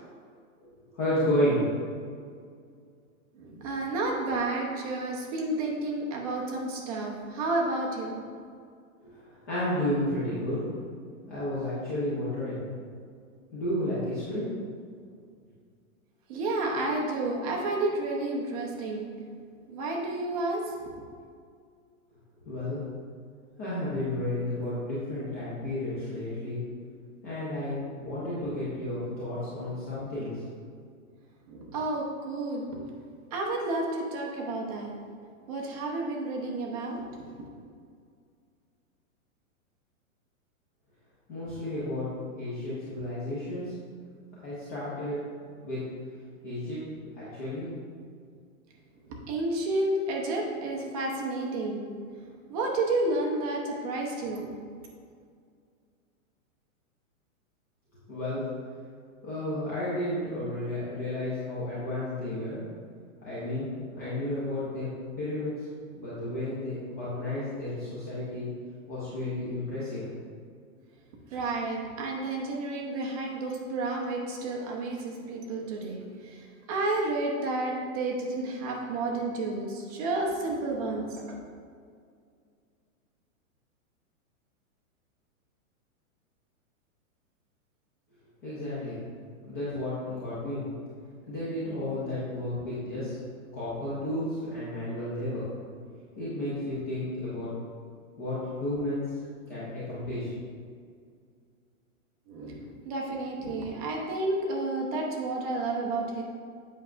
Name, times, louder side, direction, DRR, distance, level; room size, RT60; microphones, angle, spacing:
voice 1, 0.6-1.6 9.0-10.6 11.3-12.7 13.5-14.4 22.4-22.8 23.6-26.6 27.2-30.3 41.3-42.1 42.4-43.7 44.4-45.2 45.6-45.8 46.4-46.8 47.2-47.7 58.1-58.4 59.2-62.6 63.2-63.7 63.9-64.9 65.2-65.6 65.9-68.5 68.9-70.1 88.4-89.0 89.5-90.7 91.3-93.2 93.5-95.5 96.2-97.5 98.2-99.1 99.5-100.3, left 1 dB, 10° left, -11 dB, 0.4 m, -32 dB
voice 2, 3.4-8.2 16.3-19.1 19.7-20.6 31.5-32.7 33.3-34.9 35.5-37.0 49.3-51.9 52.5-54.5 71.3-76.4 76.7-81.4 102.3-102.6 102.8-106.2, right 2 dB, 25° right, -1 dB, 0.7 m, -31 dB
8.0 x 5.6 x 2.5 m, 2.1 s
hypercardioid pair, 160°, 42 cm